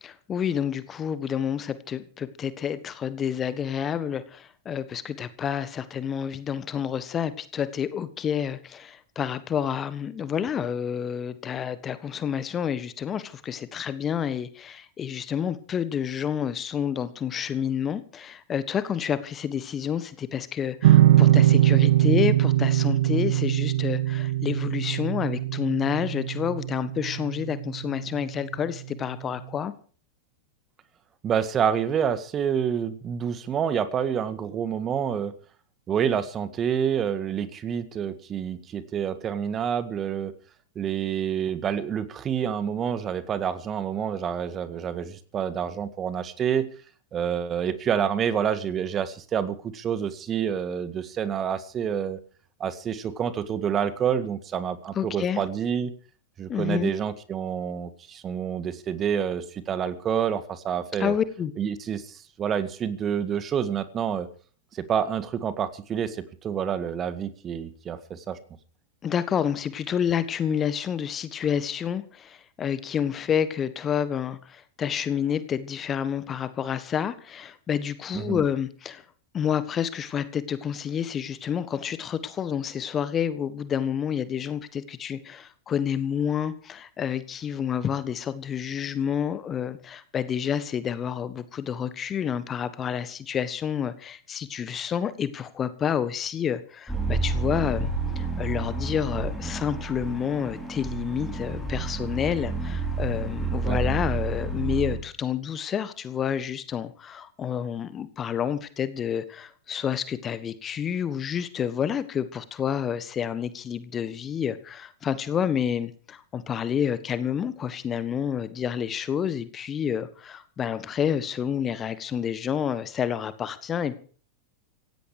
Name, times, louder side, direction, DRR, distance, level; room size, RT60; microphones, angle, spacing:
voice 1, 0.0-29.7 54.9-55.4 56.5-56.9 61.0-61.5 69.0-79.0 79.3-97.9 98.1-124.0, left 8 dB, 25° left, 14 dB, 1.5 m, -29 dB
sound 1, 20.8-28.0, right 13 dB, 55° right, 1.1 m, -21 dB
voice 2, 31.2-35.3 35.9-40.3 40.8-46.7 47.1-52.2 52.6-55.9 56.4-61.2 61.6-64.3 64.7-68.4 78.1-78.4 103.6-103.8, right 8 dB, 25° right, 13 dB, 1.8 m, -28 dB
sound 2, 96.9-105.0, right 3 dB, ahead, 5.6 m, -30 dB
17.0 x 16.5 x 4.9 m, 0.42 s
figure-of-eight pair, 90°, 0 cm